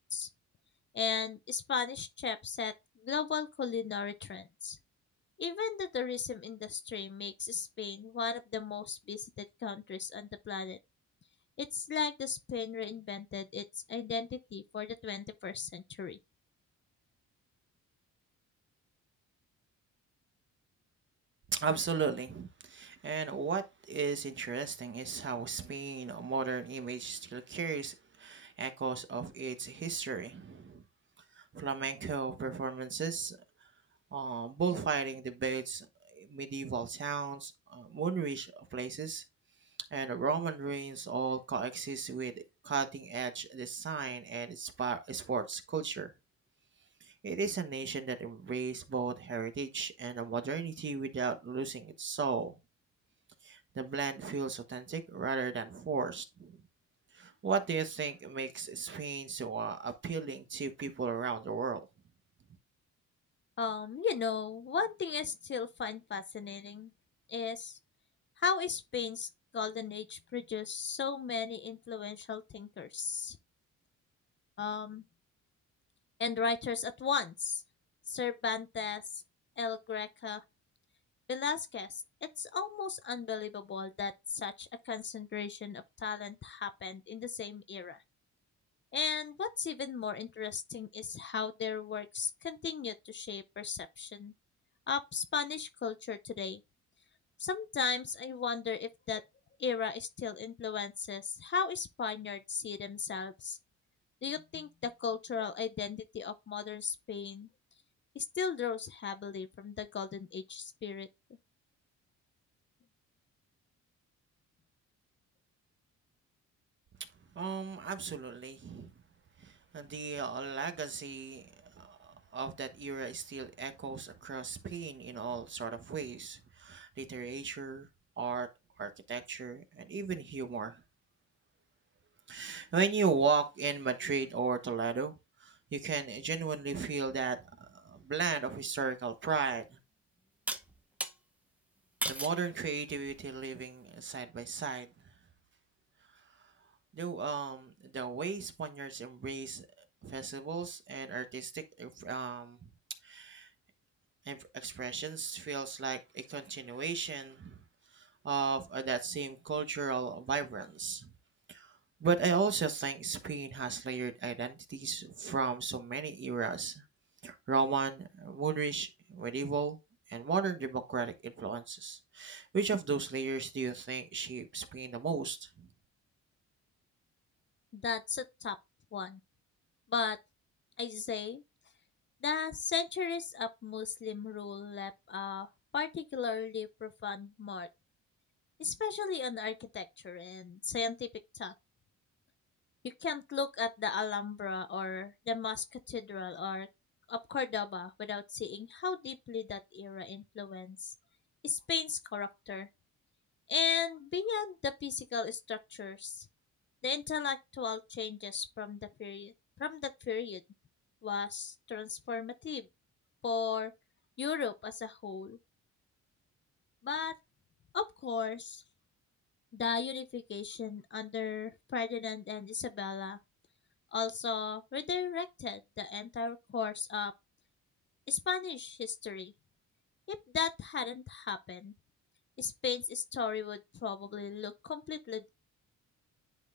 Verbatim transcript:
and Spanish chefs set global culinary trends. Even the tourism industry makes Spain one of the most visited countries on the planet. It's like the Spain reinvented its identity for the twenty-first century. Absolutely. And what is interesting is how Spain's modern image still carries echoes of its history. Flamenco performances, uh, bullfighting debates, medieval towns, uh, moorish places, and Roman ruins all coexist with cutting edge design and spa- sports culture. It is a nation that embraces both heritage and modernity without losing its soul. The blend feels authentic rather than forced. What do you think makes Spain so uh, appealing to people around the world? Um, you know, one thing I still find fascinating is how Spain's golden age produced so many influential thinkers um, and writers at once. Cervantes, El Greco, Velasquez. It's almost unbelievable that such a concentration of talent happened in the same era. And what's even more interesting is how their works continue to shape perception of Spanish culture today. Sometimes I wonder if that era still influences how Spaniards see themselves. Do you think the cultural identity of modern Spain still draws heavily from the Golden Age spirit? Um, absolutely. The uh, legacy uh, of that era still echoes across Spain in all sort of ways: literature, art, architecture, and even humor. When you walk in Madrid or Toledo, you can genuinely feel that uh, blend of historical pride and modern creativity living side by side. The, um, the way Spaniards embrace festivals and artistic um, ex- expressions feels like a continuation of uh, that same cultural vibrance. But I also think Spain has layered identities from so many eras: Roman, Moorish, medieval, and modern democratic influences. Which of those layers do you think shaped Spain the most? That's a tough one. But I say the centuries of Muslim rule left a particularly profound mark, especially on architecture and scientific thought. You can't look at the Alhambra or the Mosque Cathedral or of Cordoba without seeing how deeply that era influenced Spain's character. And beyond the physical structures, the intellectual changes from the period from that period was transformative for Europe as a whole. But of course, the unification under Ferdinand and Isabella also redirected the entire course of Spanish history. If that hadn't happened, Spain's story would probably look completely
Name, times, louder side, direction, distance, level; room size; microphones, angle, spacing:
voice 1, 0.9-2.7 3.0-4.8 5.4-10.8 11.6-16.2 63.6-66.9 67.3-67.8 68.4-69.3 69.5-73.4 74.6-75.0 76.2-77.6 78.1-79.0 79.6-80.4 81.3-82.0 82.4-88.0 88.9-94.3 94.9-96.6 97.4-99.2 99.6-103.6 104.2-107.5 108.2-111.1 177.7-178.6 178.9-179.2 179.9-180.2 180.8-181.4 182.2-185.5 185.7-187.7 188.6-191.5 192.8-196.7 197.1-200.9 201.4-202.7 203.5-206.3 206.8-209.3 209.6-210.4 211.0-212.7 213.2-213.7 214.2-215.4 216.8-217.1 217.7-218.6 219.5-223.2 223.9-227.1 228.1-229.3 230.1-231.7 232.4-235.3, left 6 dB, 40° left, 0.5 m, -36 dB
voice 2, 21.5-30.8 31.3-33.7 34.1-39.2 39.9-46.1 47.0-52.6 53.4-56.6 57.1-61.8 117.3-118.9 119.4-121.4 121.8-127.9 128.2-128.5 128.8-130.8 132.3-135.1 135.4-139.8 142.1-144.9 146.9-149.7 150.0-152.6 153.0-153.5 154.2-157.6 157.9-161.1 161.5-161.7 162.0-166.8 167.2-169.8 170.1-175.5, right 5 dB, 40° right, 1.1 m, -35 dB
sound 1, 139.1-139.2 140.5-141.1 142.0-142.4 143.1-143.5, right 1 dB, 5° right, 0.8 m, -36 dB
10.5 x 4.1 x 2.5 m
cardioid pair, 90°, 30 cm